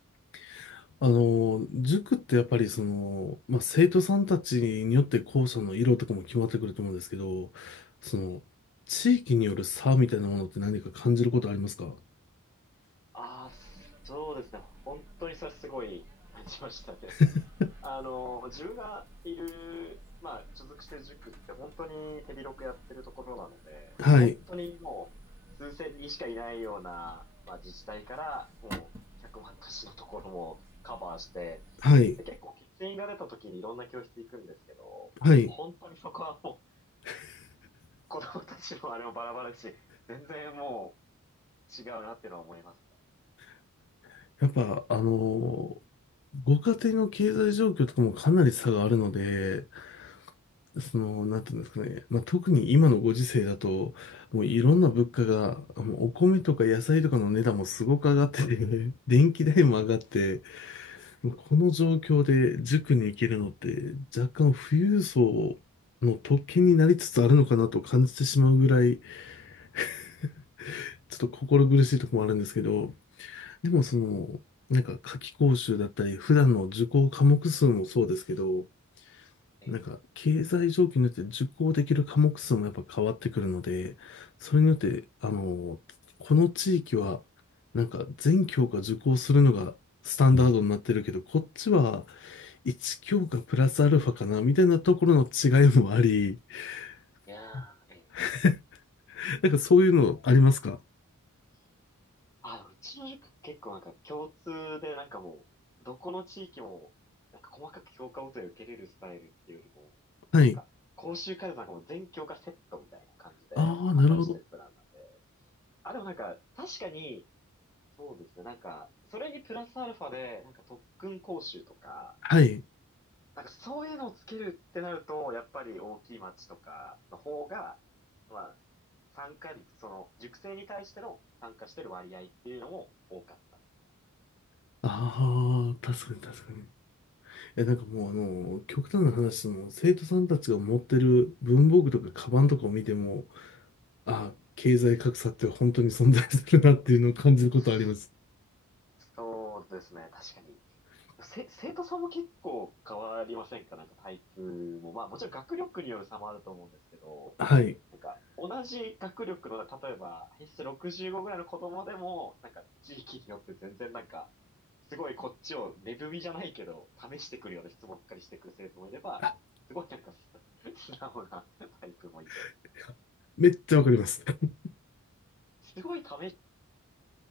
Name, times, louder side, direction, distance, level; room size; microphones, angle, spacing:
voice 1, 0.3-8.4 8.9-12.0 17.1-17.7 24.0-24.3 31.8-32.2 35.2-35.5 37.0-37.5 44.1-45.7 46.3-50.2 50.8-65.6 66.0-72.9 73.2-74.4 74.7-78.7 79.2-79.3 79.7-85.8 86.2-87.2 87.7-89.7 90.0-97.0 97.5-97.6 98.1-98.6 99.1-100.8 110.3-110.6 113.6-114.3 122.2-122.6 134.8-136.6 137.3-143.6 144.1-148.1 157.4-157.7 169.2-169.3 172.3-172.9 173.4-174.5, left 4 dB, 55° left, 0.4 m, -25 dB
voice 2, 13.1-16.0 16.3-17.1 17.8-25.1 25.6-28.9 29.2-31.6 32.4-35.1 35.5-36.6 38.1-40.9 41.7-42.7 59.7-59.8 79.6-79.8 84.8-84.9 97.3-98.1 102.4-105.4 105.8-106.9 107.5-109.9 111.0-115.2 115.8-117.2 118.0-122.1 123.3-127.8 128.3-128.5 129.1-133.4 147.6-147.9 149.1-150.6 151.2-157.3 158.0-164.3 164.9-169.2 169.7-170.2 170.6-172.3 175.6-176.3, left 1 dB, 15° left, 1.3 m, -42 dB
sound 1, 13.4-32.4, right 1 dB, 10° right, 1.4 m, -51 dB
5.4 x 3.9 x 2.5 m
head